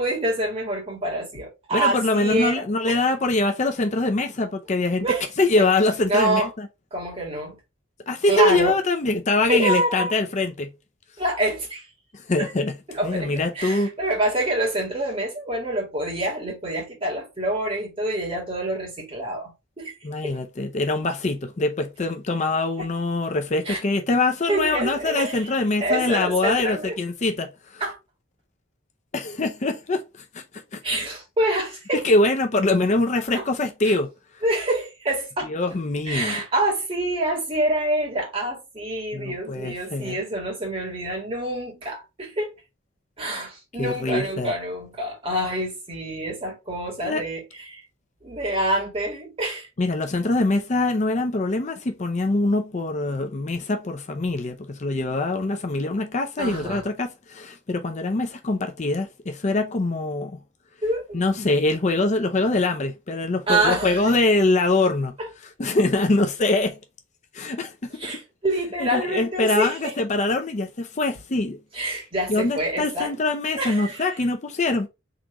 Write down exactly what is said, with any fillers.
podido ser mejor comparación. Bueno, Así por lo menos no, no le daba por llevarse a los centros de mesa, porque había gente que se llevaba a los centros no, de mesa. ¿Cómo que no? Así claro. Se lo llevaba también, estaban en el estante del frente. No, mira tú. Lo que pasa es que los centros de mesa, bueno, los podías, les podías quitar las flores y todo, y ella todo lo reciclaba. Imagínate, era un vasito. Después tomaba uno refresco, que este vaso nuevo, no sé, del centro de mesa de la boda de no sé quiéncita. Pues así. Que bueno, por lo menos un refresco festivo. Exacto. Dios mío. Así, así era ella. Así, no Dios mío, ser. Sí, eso no se me olvida nunca. Qué nunca, risa. nunca, nunca. Ay, sí, esas cosas de, de antes. Mira, los centros de mesa no eran problemas si ponían uno por mesa por familia, porque se lo llevaba una familia a una casa y otra a otra casa. Pero cuando eran mesas compartidas, eso era como, no sé, el juego, los juegos del hambre, pero los, ah. los juegos del adorno. No sé. Literalmente. Esperaban sí. que se parara uno y ya se fue, sí. Ya ¿Y se dónde fue, está exacto. el centro de mesa? No sé, aquí no pusieron.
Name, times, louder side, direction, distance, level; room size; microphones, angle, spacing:
voice 1, 0.0-3.0 5.0-5.3 6.1-6.5 6.9-7.6 8.3-8.8 9.5-10.1 11.2-11.9 12.4-12.5 12.9-20.0 20.2-20.4 22.8-22.9 23.7-23.8 24.5-25.6 25.8-27.0 27.8-28.0 30.8-32.0 33.3-33.4 33.8-33.9 34.4-35.5 36.0-42.6 43.2-47.4 47.7-47.8 48.2-49.7 56.4-56.9 60.8-61.2 63.5-64.1 65.2-65.3 67.9-69.9 71.7-73.1 73.6-74.1, right 1 dB, 30° right, 2.0 m, -26 dB
voice 2, 1.7-5.1 5.4-6.7 8.1-10.7 12.1-12.7 13.0-13.9 20.0-27.8 29.1-30.0 30.3-30.4 30.7-30.8 31.9-34.1 35.5-36.4 39.1-40.2 43.8-44.5 47.0-47.2 49.8-60.4 61.1-65.1 65.6-66.8 67.3-68.1 68.8-71.6 72.3-74.9, left 2 dB, 35° left, 0.5 m, -23 dB
3.8 x 2.9 x 4.7 m
head